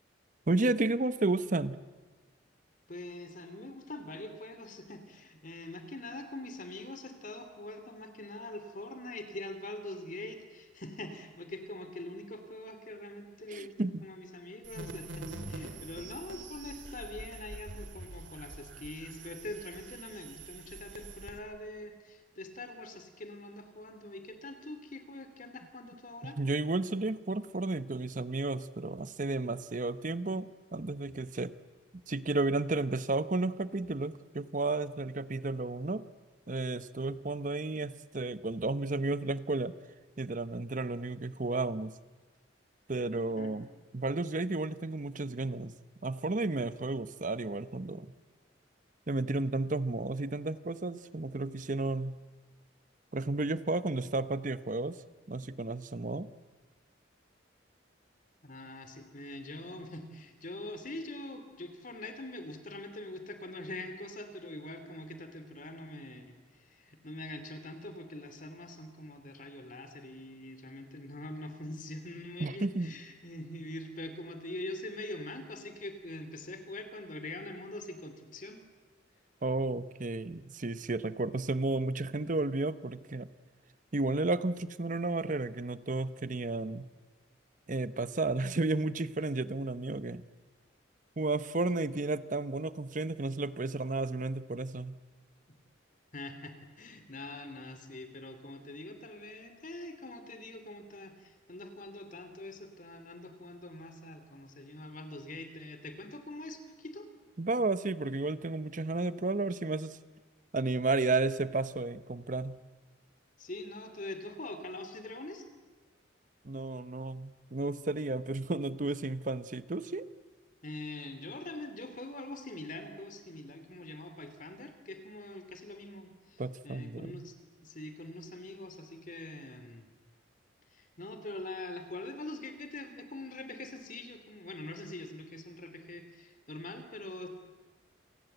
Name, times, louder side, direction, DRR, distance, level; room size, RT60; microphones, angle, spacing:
voice 1, 0.5-1.8 13.5-14.0 26.2-31.6 32.1-36.0 36.5-39.7 40.2-41.9 42.9-43.7 43.9-45.7 46.0-48.1 49.1-52.2 53.1-55.0 55.3-56.3 72.4-72.9 79.4-83.3 83.9-86.9 87.7-90.2 91.2-95.0 107.4-110.0 110.5-112.6 116.4-120.1 126.4-127.2, right 2 dB, 40° right, 14 dB, 0.8 m, -32 dB
voice 2, 2.9-26.4 43.4-43.5 58.4-66.4 66.7-78.6 95.5-95.6 96.1-107.1 113.4-115.4 120.6-127.3 127.6-129.9 130.7-137.3, left 1 dB, 40° left, 8 dB, 2.8 m, -44 dB
sound 1, 14.6-21.4, right 2 dB, 65° right, 2.7 m, -45 dB
28.5 x 19.0 x 8.0 m, 1.3 s
head